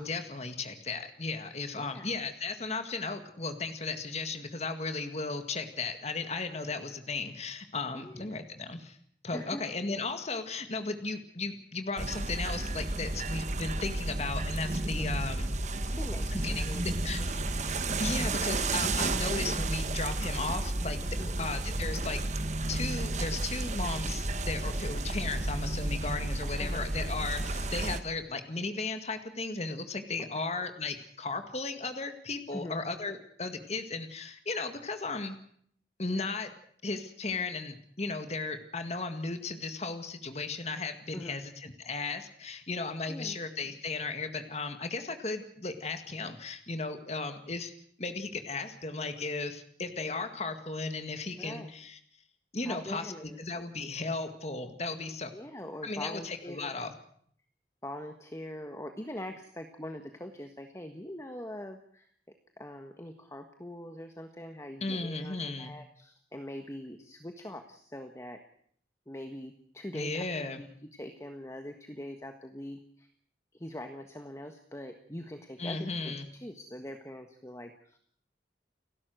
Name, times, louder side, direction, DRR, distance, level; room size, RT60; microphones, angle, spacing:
voice 1, 0.0-9.0 9.2-15.5 16.3-22.2 22.7-35.4 36.0-36.5 36.8-47.7 48.0-52.0 52.5-55.3 55.8-56.9 64.8-65.7 69.9-70.6 75.6-76.3, left 3 dB, 40° left, 8 dB, 1.9 m, -36 dB
voice 2, 1.7-2.1 7.9-8.3 9.3-9.6 15.0-15.1 15.9-17.3 21.2-21.5 26.6-26.8 32.5-32.8 41.1-41.4 43.1-43.4 51.4-51.7 52.6-53.4 55.3-56.9 57.8-62.1 62.6-68.4 69.1-70.2 70.6-70.7 70.9-73.1 73.5-78.0, left 1 dB, 15° left, 6 dB, 1.5 m, -43 dB
sound 1, 12.0-28.0, right 2 dB, 40° right, 1.4 m, -32 dB
30.0 x 12.0 x 7.9 m, 0.62 s
head